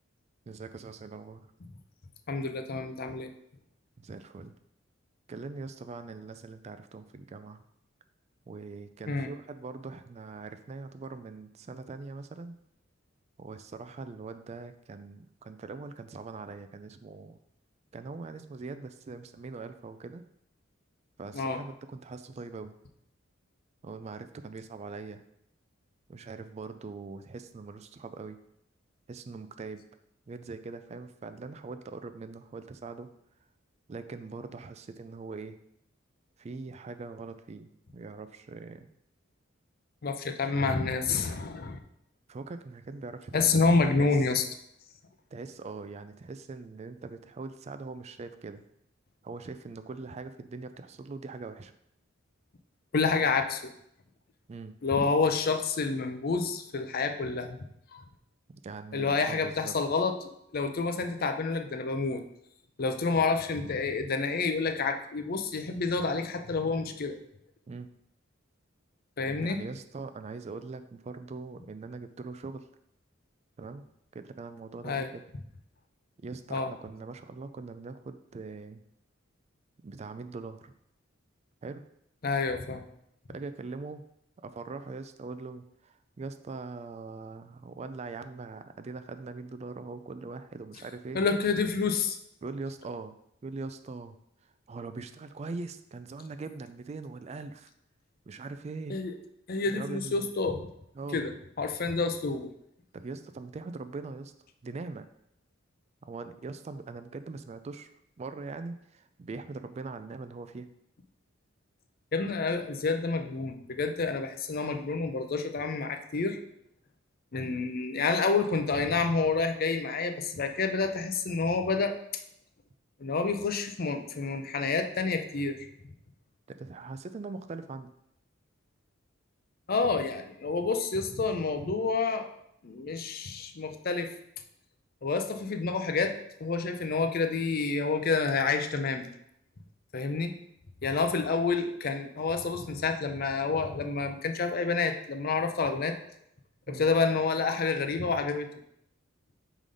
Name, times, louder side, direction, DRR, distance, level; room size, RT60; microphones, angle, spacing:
voice 1, 0.5-1.5 4.0-4.5 5.3-7.6 8.5-12.6 13.4-17.4 17.9-20.2 21.2-22.7 23.8-25.2 26.1-28.4 29.1-29.8 30.3-33.1 33.9-35.6 36.4-38.9 40.4-40.7 42.3-43.6 44.0-44.2 45.3-48.6 49.2-51.7 54.5-54.7 58.5-59.8 67.7-67.9 69.2-72.7 73.6-73.9 74.1-75.2 76.2-78.8 79.8-80.7 81.6-81.8 83.3-84.0 84.4-91.2 92.4-93.2 93.4-94.2 94.7-97.7 98.3-99.0 99.7-100.3 101.0-101.2 102.9-104.3 104.6-105.1 106.0-107.9 108.2-110.7 126.5-127.9 146.7-146.9, right 3 dB, 30° right, 10 dB, 0.3 m, -42 dB
voice 2, 2.3-3.3 9.1-9.3 21.3-21.6 40.0-41.8 43.3-44.5 52.9-53.6 54.8-57.6 57.9-58.0 58.9-62.2 62.8-67.2 69.2-69.6 74.8-75.1 76.5-76.7 82.2-82.8 91.1-92.2 98.9-99.2 99.5-100.7 101.1-102.5 112.1-116.4 117.3-122.0 123.0-125.7 129.7-132.3 132.6-134.1 135.0-136.1 136.4-139.1 139.9-140.3 140.8-145.9 146.7-148.5, left 4 dB, 45° left, 7 dB, 0.5 m, -28 dB
5.0 x 3.8 x 5.2 m, 0.75 s
head